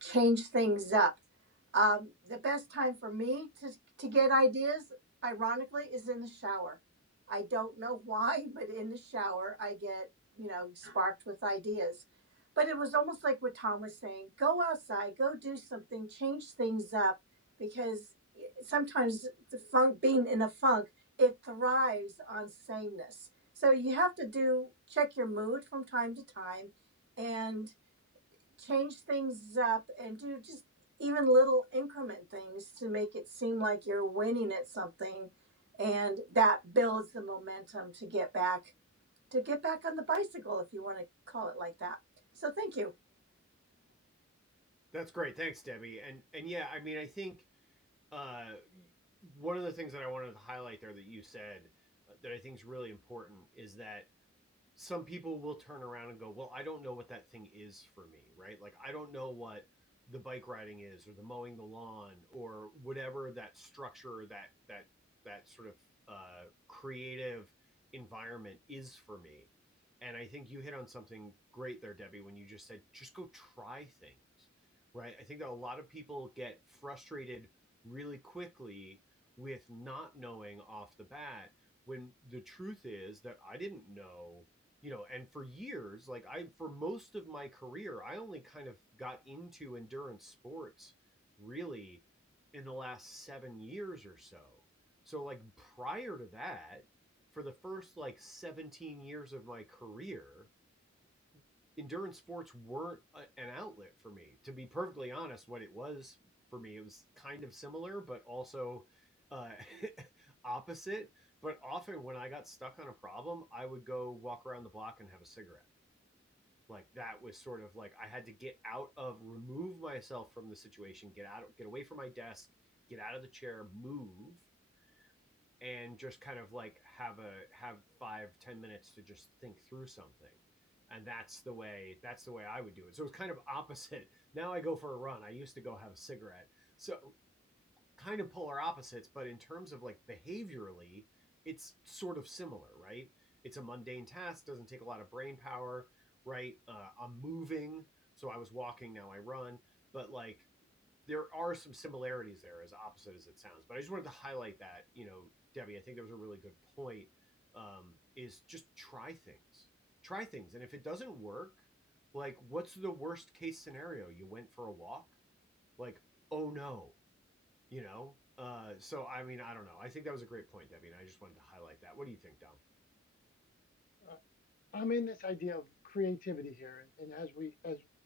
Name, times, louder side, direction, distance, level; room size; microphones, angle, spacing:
voice 1, 0.0-1.1 1.7-4.8 5.2-6.8 7.3-10.1 10.4-11.9 12.6-17.1 17.6-18.0 18.4-20.9 21.2-23.1 23.6-26.7 27.2-27.7 28.6-30.6 31.0-35.3 35.8-38.6 39.3-41.0 41.3-42.0 42.4-42.9, right 2 dB, 55° right, 0.9 m, -32 dB
voice 2, 44.9-47.4 48.1-48.9 49.2-51.7 52.1-54.1 54.8-59.7 60.1-64.9 65.2-65.7 66.1-67.5 67.9-69.5 70.0-74.2 74.9-77.5 77.8-79.0 79.4-81.5 81.9-84.4 84.8-90.9 91.4-92.0 92.5-94.6 95.1-96.9 97.3-100.5 101.3-101.4 101.8-106.2 106.5-108.9 109.3-115.6 116.7-122.5 122.9-124.4 125.6-130.4 130.9-137.1 138.0-141.0 141.5-143.1 143.4-145.9 146.2-147.9 148.2-149.6 149.9-150.4 151.1-155.3 155.5-157.1 157.5-159.7 160.0-161.5 162.1-165.1 165.8-166.0 166.3-166.9 167.7-172.6, right 1 dB, ahead, 0.6 m, -45 dB
voice 3, 174.7-177.9, left 4 dB, 45° left, 0.4 m, -39 dB
2.9 x 2.5 x 2.3 m
head